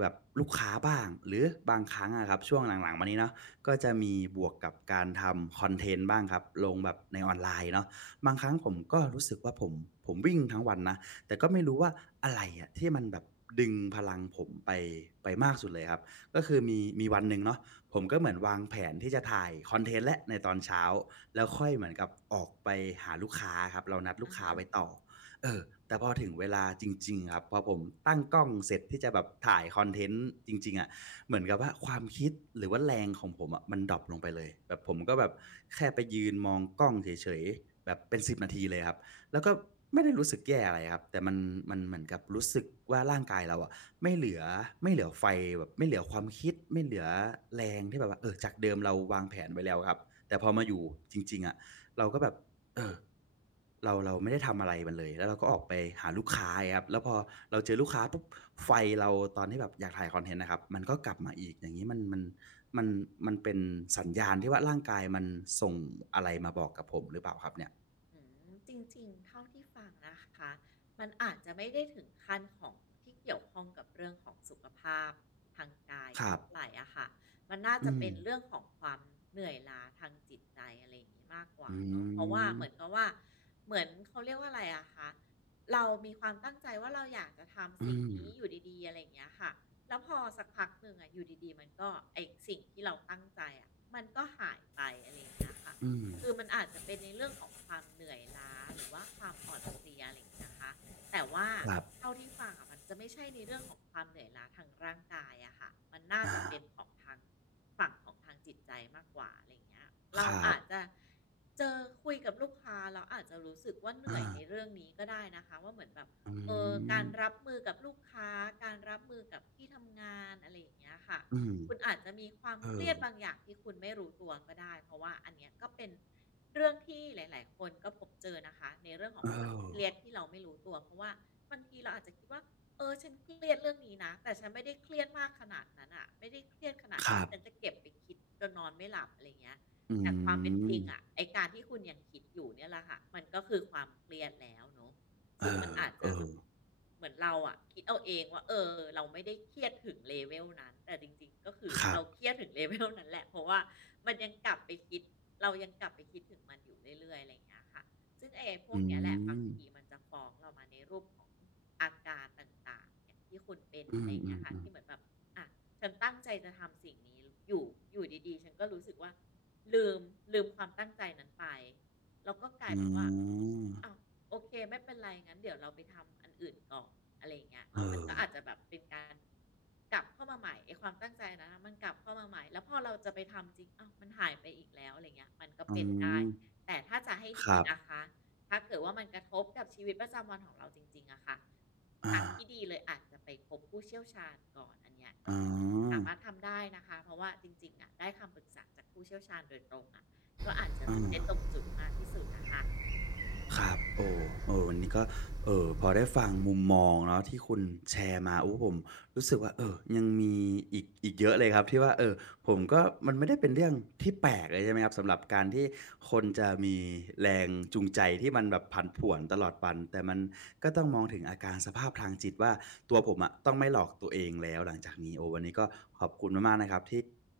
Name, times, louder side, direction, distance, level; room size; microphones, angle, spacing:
voice 1, 0.0-13.2 13.5-25.6 25.9-37.6 37.9-39.6 39.9-50.0 50.3-52.3 52.8-53.0 53.8-62.3 62.7-67.7 76.1-76.4 77.8-78.1 81.7-82.6 87.8-88.3 95.8-96.2 101.6-101.8 106.2-106.5 110.1-110.5 114.1-114.4 116.3-117.1 121.3-121.7 122.6-122.9 129.2-129.8 137.0-137.3 139.9-140.9 145.4-146.3 151.7-152.0 158.7-159.6 163.9-164.7 172.7-173.8 177.7-178.2 185.7-186.3 187.4-187.6 192.0-192.3 195.3-196.1 200.9-201.2 203.5-227.0, right 5 dB, 75° right, 0.5 m, -33 dB
voice 2, 24.2-24.6 68.1-70.6 71.0-72.8 73.2-74.3 74.8-75.1 75.6-76.2 76.5-77.1 77.5-83.1 83.7-85.1 85.7-89.5 89.9-93.6 93.9-95.7 96.2-100.7 101.1-101.7 102.0-106.6 107.0-107.2 107.8-108.4 108.7-109.9 110.1-110.9 111.6-116.1 116.5-121.2 121.7-126.0 126.5-127.9 128.2-129.2 129.7-131.2 131.5-132.0 132.3-132.4 132.8-137.0 137.3-137.7 138.4-139.6 140.0-142.0 142.3-144.9 145.4-146.1 147.0-147.6 147.9-155.0 155.4-155.9 156.5-157.8 158.2-159.7 160.1-161.0 161.8-162.8 163.3-165.0 165.4-165.5 165.8-169.1 169.7-171.7 172.2-173.1 173.8-174.0 174.3-176.9 177.2-179.2 179.9-186.2 186.7-188.1 188.5-191.4 192.1-193.0 193.3-193.4 193.7-195.4 195.9-198.6 199.0-200.0 200.4-202.7, left 4 dB, 55° left, 0.7 m, -42 dB
sound 1, 94.7-103.7, left 3 dB, 35° left, 1.0 m, -52 dB
sound 2, 200.4-206.5, right 1 dB, 20° right, 0.5 m, -38 dB
16.0 x 8.0 x 4.9 m
head